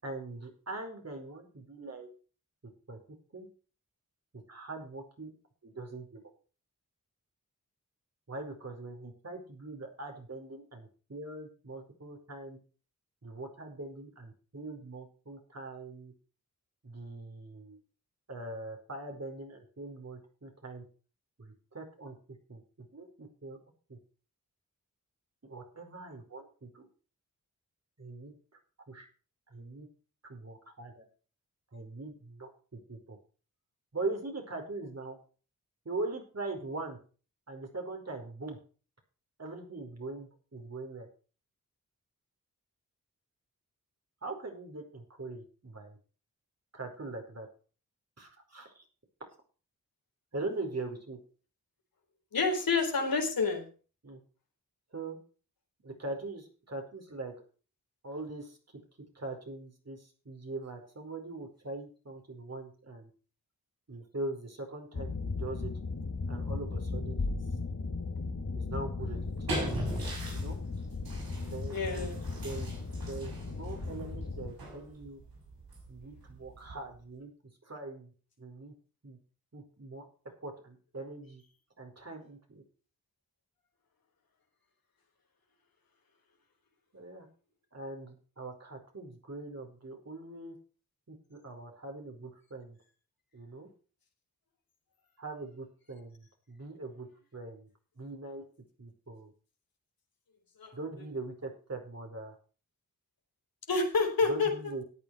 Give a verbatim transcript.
And the ant that you want to be like is persistent, is hardworking, he doesn't give up. Why? Because when he tried to do the art bending and failed multiple times, the water bending and failed multiple times, the uh, fire bending and failed multiple times, we kept on pushing. It makes you feel okay. Whatever I want to do, I need to push. I need to work harder. I need not to give up. But you see the cartoons now, he only tried once, and the second time, boom, everything is going is going well. How can you get encouraged by cartoon like that? I don't know if you're with me. Yes, yes, I'm listening. Mm. So the cartoons, cartoons like all these kid kid cartoons, this D J Max, somebody will try something once and he fails. The second time he does it, and all of a sudden he's he's now good at it. You know, there's, Yeah. there's, there's no element that tells you you need to work hard, you need to strive, you need to put more effort and energy and time into it. So yeah. And our cartoons growing up, they always teach you about having a good friend, you know? Have a good friend, be a good friend, be nice to people, don't be Exactly. the wicked stepmother, don't be the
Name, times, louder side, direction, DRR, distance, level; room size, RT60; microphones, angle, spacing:
voice 1, 0.0-2.1 2.9-3.0 3.3-3.5 4.3-5.3 5.6-6.2 8.3-12.6 13.2-16.1 16.8-17.8 18.3-20.8 21.4-23.6 23.9-24.0 25.4-26.9 28.0-28.3 28.9-29.1 29.5-29.9 30.2-31.0 31.7-33.2 33.9-35.2 35.8-37.0 37.5-38.6 39.4-41.1 44.2-46.0 46.7-47.5 48.2-48.8 50.3-51.2 54.0-54.2 54.9-55.2 55.8-57.3 58.0-58.6 59.1-63.1 63.9-65.7 66.3-67.4 68.5-69.3 70.2-70.6 71.5-72.7 73.1-75.2 75.9-77.3 77.6-78.7 79.0-79.2 79.5-80.0 80.4-81.4 81.8-82.6 86.9-87.3 87.7-90.6 91.1-92.8 93.3-93.7 95.2-97.7 98.0-98.4 98.8-99.3 100.7-102.4 104.3-104.8, right 2 dB, 45° right, 3 dB, 4.9 m, -42 dB
voice 2, 52.3-53.7 71.7-72.1 100.6-100.8 103.7-104.5, left 4 dB, 80° left, 2 dB, 4.3 m, -28 dB
sound 1, 64.9-74.5, left 3 dB, 50° left, 2.3 m, -36 dB
sound 2, 69.0-77.1, right 1 dB, 90° right, 5.9 m, -41 dB
13.5 x 9.4 x 4.8 m, 0.37 s
cardioid pair, 45°, 35 cm